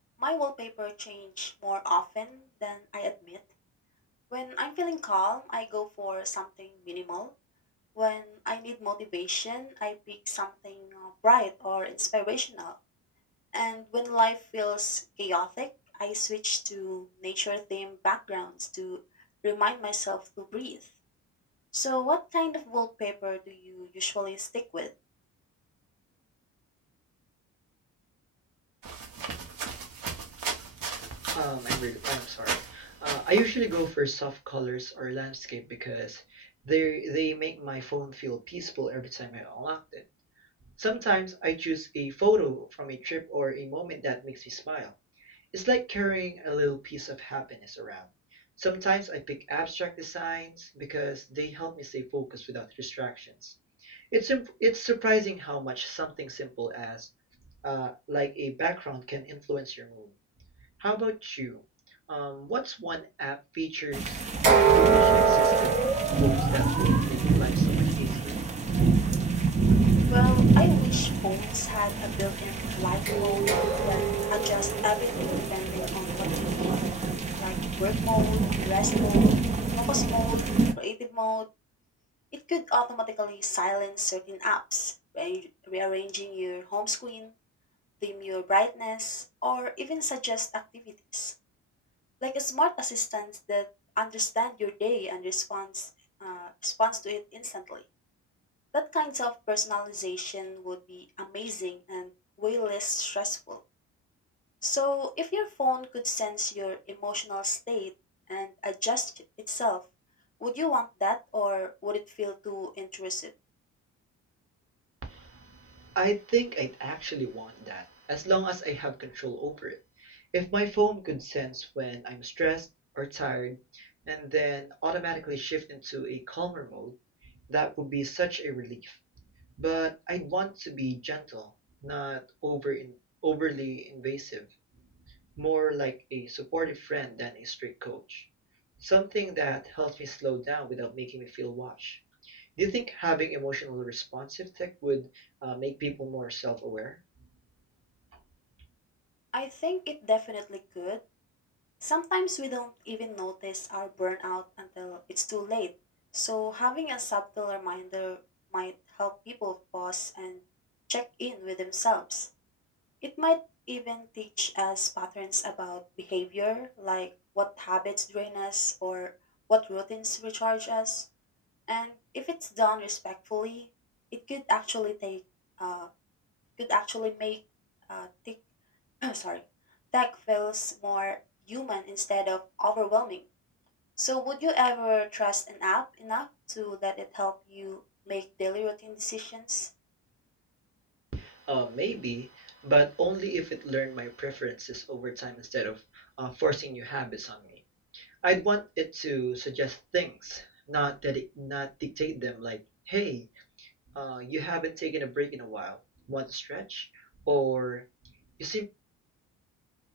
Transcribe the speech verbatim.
My wallpaper change more often than I admit. When I'm feeling calm, I go for something minimal. When I need motivation, I pick something uh, bright or inspirational. And when life feels chaotic, I switch to nature themed backgrounds to remind myself to breathe. So, what kind of wallpaper do you usually stick with? Um, I'm really, I'm sorry. Uh, I usually go for soft colors or landscape because they they make my phone feel peaceful every time I unlock it. Sometimes I choose a photo from a trip or a moment that makes me smile. It's like carrying a little piece of happiness around. Sometimes I pick abstract designs because they help me stay focused without distractions. It's imp- it's surprising how much something simple as uh, like a background can influence your mood. How about you? Um, what's one app features you wish existed most that would make life so much easier? Well, I wish phones had a built-in flight mode that adjusts everything depending on what you need, like work mode, rest mode, focus mode, creative mode. It could automatically silence certain apps, re- rearranging your home screen, dim your brightness, or even suggest activities. Like a smart assistant that understands your day and responds uh, responds to it instantly. That kind of personalization would be amazing and way less stressful. So, if your phone could sense your emotional state and adjust itself, would you want that or would it feel too intrusive? I think I'd actually want that, as long as I have control over it. If my phone could sense when I'm stressed or tired, and then automatically shift into a calmer mode, that would be such a relief. But I'd want to be gentle, not over in, overly invasive, more like a supportive friend than a strict coach. Something that helps me slow down without making me feel watched. Do you think having emotional responsive tech would uh, make people more self-aware? I think it definitely could. Sometimes we don't even notice our burnout until it's too late. So, having a subtle reminder might help people pause and check in with themselves. It might even teach us patterns about behavior, like what habits drain us or what routines recharge us. And if it's done respectfully, it could actually take uh, could actually make uh, take, sorry tech feels more human instead of overwhelming. So, would you ever trust an app enough to let it help you make daily routine decisions? Uh, maybe, but only if it learned my preferences over time instead of uh, forcing new habits on me. I'd want it to suggest things, not that it, not dictate them. Like, hey, uh, you haven't taken a break in a while. Want to stretch? Or you seem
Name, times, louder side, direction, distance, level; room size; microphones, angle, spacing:
voice 1, 0.2-3.4 4.3-7.3 8.0-12.8 13.5-15.7 16.0-19.0 19.4-20.2 20.5-20.8 21.7-24.5 24.7-24.9 70.1-73.4 73.9-74.0 74.3-76.7 77.4-79.3 79.8-80.4 80.8-81.5 82.5-87.3 88.0-90.6 91.1-91.3 92.2-93.6 94.0-95.9 96.2-97.8 98.7-102.1 102.4-103.6 104.6-107.9 108.3-109.1 109.5-109.8 110.4-113.3 149.3-151.0 151.8-155.7 156.1-158.2 158.5-158.7 159.0-159.1 159.4-160.4 160.9-162.3 163.2-163.4 163.7-167.1 167.4-169.1 169.5-171.0 171.7-173.7 174.3-175.2 175.6-175.9 176.6-177.4 177.9-178.3 179.0-179.4 179.9-181.2 181.5-183.2 184.0-186.3 186.6-187.8 188.1-189.7, left 2 dB, 20° left, 0.7 m, -31 dB
sound 1, 28.8-32.7 33.0-33.9, right 5 dB, 65° right, 0.9 m, -35 dB
voice 2, 31.1-40.0 40.8-44.9 45.2-48.1 48.3-53.5 53.8-57.1 57.6-60.1 60.8-61.6 62.1-68.4 115.0-122.7 122.9-126.9 127.5-129.0 129.6-131.5 131.8-132.9 133.2-134.4 135.4-138.2 138.8-147.0 191.1-197.6 197.9-202.6 202.9-203.2 203.6-203.7 203.9-205.8 206.1-207.8 208.4-208.6, right 3 dB, 35° right, 1.0 m, -31 dB
sound 2, 63.9-80.7, right 4 dB, 20° right, 0.5 m, -26 dB
sound 3, 64.4-67.1 73.1-77.1, right 6 dB, 85° right, 1.1 m, -25 dB
2.3 x 2.3 x 3.0 m
hypercardioid pair, 50°, 36 cm